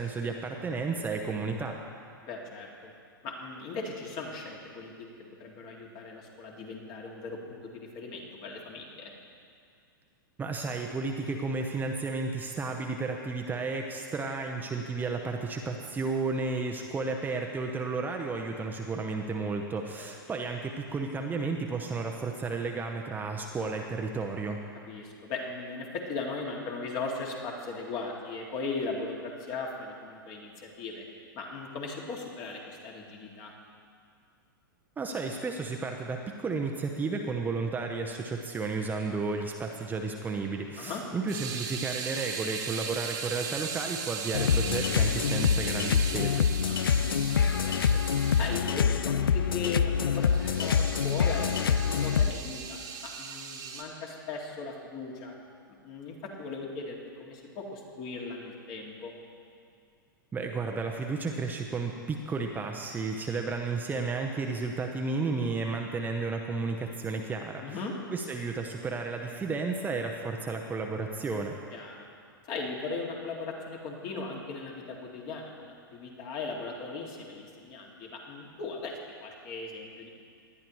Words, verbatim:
senso di appartenenza e comunità. Beh, certo. Ma invece ci sono scelte politiche che potrebbero aiutare la scuola a diventare un vero punto di riferimento per le famiglie? Ma sai, politiche come finanziamenti stabili per attività extra, incentivi alla partecipazione, scuole aperte oltre all'orario aiutano sicuramente molto. Poi anche piccoli cambiamenti possono rafforzare il legame tra scuola e territorio. Capisco. Beh, in effetti da noi mancano risorse e spazi adeguati e poi la burocrazia frena comunque iniziative. Ma come si può superare questa rigidità? Ma sai, spesso si parte da piccole iniziative con volontari e associazioni usando gli spazi già disponibili. Ah, In più semplificare le regole e collaborare con realtà locali può avviare progetti anche senza grandi spese. Hai visto che collaborazione con la scuola è molto aiuta, ma manca spesso la fiducia. Mm, Infatti volevo chiederti come si può costruirla nel tempo. Beh, guarda, la fiducia cresce con piccoli passi, celebrando insieme anche i risultati minimi e mantenendo una comunicazione chiara. Mhm. Questo aiuta a superare la diffidenza e rafforza la collaborazione. Chiaro. Sai, vorrei una collaborazione continua anche nella vita quotidiana, con attività e laboratori insieme agli insegnanti, ma mm, tu avresti qualche esempio di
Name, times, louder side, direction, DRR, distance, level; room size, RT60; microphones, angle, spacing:
voice 1, 0.0-1.8 10.4-24.6 35.0-46.5 60.3-67.8 68.1-71.5, right 4 dB, 15° right, 2 dB, 0.8 m, -32 dB
voice 2, 2.2-2.9 3.2-5.1 5.4-9.1 20.0-20.4 24.9-31.0 31.3-33.5 40.8-41.0 46.7-48.0 48.4-55.3 55.8-59.1 67.6-67.9 71.7-72.1 72.5-80.1, left 3 dB, 40° left, -1 dB, 2.3 m, -38 dB
sound 1, 41.3-48.6 50.1-53.8, right 6 dB, 30° right, 1.4 m, -38 dB
sound 2, 44.3-52.3, left 7 dB, 75° left, 0.4 m, -26 dB
19.0 x 11.0 x 3.1 m, 2.3 s
figure-of-eight pair, 100°, 12 cm